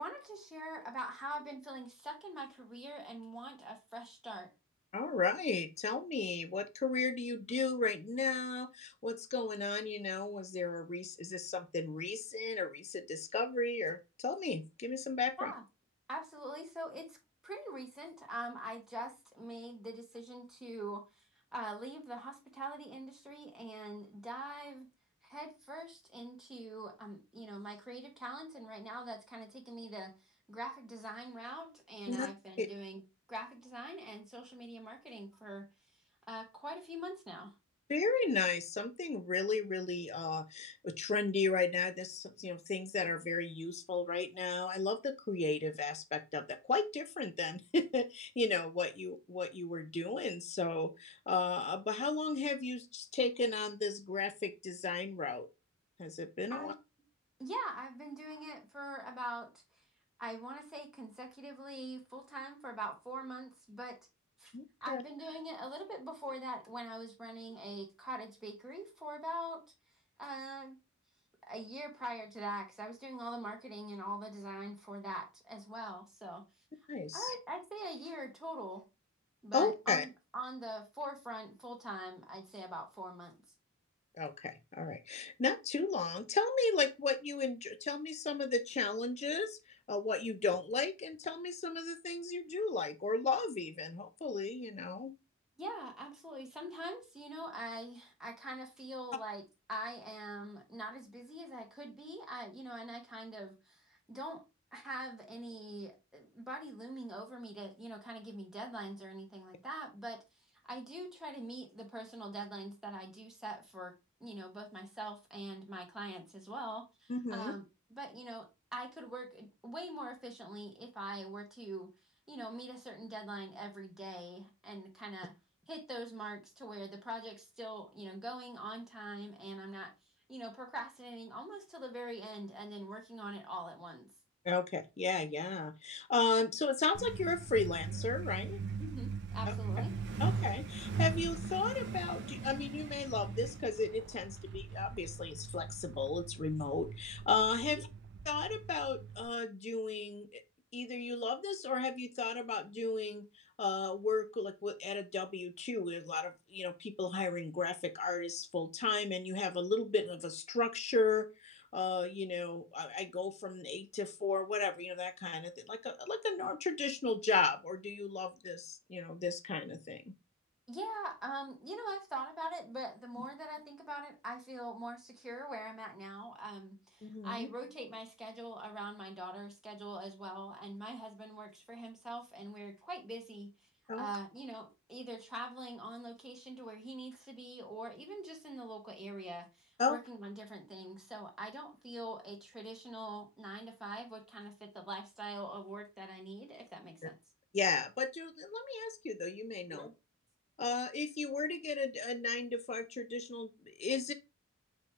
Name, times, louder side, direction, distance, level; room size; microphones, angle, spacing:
voice 1, 0.0-4.5 15.4-15.6 16.1-17.2 17.4-21.0 21.5-24.9 25.2-30.2 30.5-33.0 33.3-35.7 36.3-37.5 56.5-56.7 57.4-59.5 60.2-64.0 64.4-64.5 64.8-69.6 70.2-70.8 71.5-76.5 77.1-78.9 79.4-83.3 95.6-104.4 104.7-110.2 110.7-113.9 114.2-117.6 117.9-121.9 122.3-125.4 125.7-129.9 130.3-134.1 138.8-139.9 147.7-147.8 170.7-183.5 184.0-197.1 199.7-199.9, right 1 dB, ahead, 1.3 m, -44 dB
voice 2, 4.9-15.5 32.1-32.3 32.6-32.7 37.9-55.5 56.0-56.7 64.5-65.0 76.9-77.3 79.5-80.0 84.2-89.6 89.9-95.1 117.1-117.5 134.4-138.6 139.5-139.6 140.2-147.8 148.3-150.4 150.7-153.3 153.6-170.1 173.2-173.3 177.0-177.5 183.9-184.1 189.8-190.0 197.0-197.1 197.5-199.9 200.6-204.1, left 4 dB, 35° left, 0.5 m, -35 dB
Truck, 136.9-149.3, right 5 dB, 60° right, 0.5 m, -40 dB
5.0 x 3.5 x 3.0 m
head